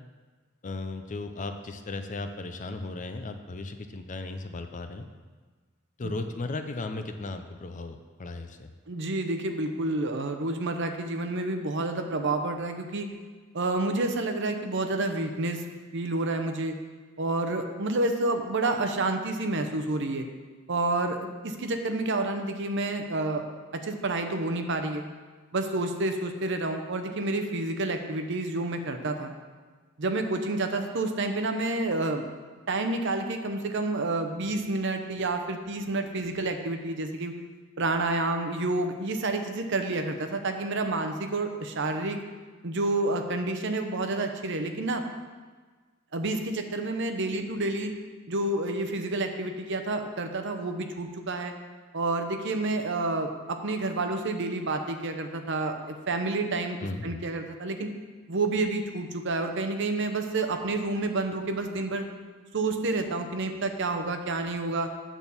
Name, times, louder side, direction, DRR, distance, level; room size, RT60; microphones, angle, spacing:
voice 1, 0.6-5.1 6.0-8.7 56.8-57.2, left 2 dB, 40° left, 7 dB, 0.6 m, -36 dB
voice 2, 8.9-13.1 13.5-15.7 15.9-16.8 17.2-20.3 20.7-23.4 23.7-25.0 25.5-29.3 30.0-32.2 32.7-37.3 37.8-42.2 42.6-45.0 46.1-47.9 48.3-51.5 51.9-56.8 57.0-57.9 58.3-62.1 62.5-64.9, right 2 dB, 60° right, 6 dB, 0.8 m, -29 dB
8.8 x 4.1 x 7.0 m, 1.4 s
head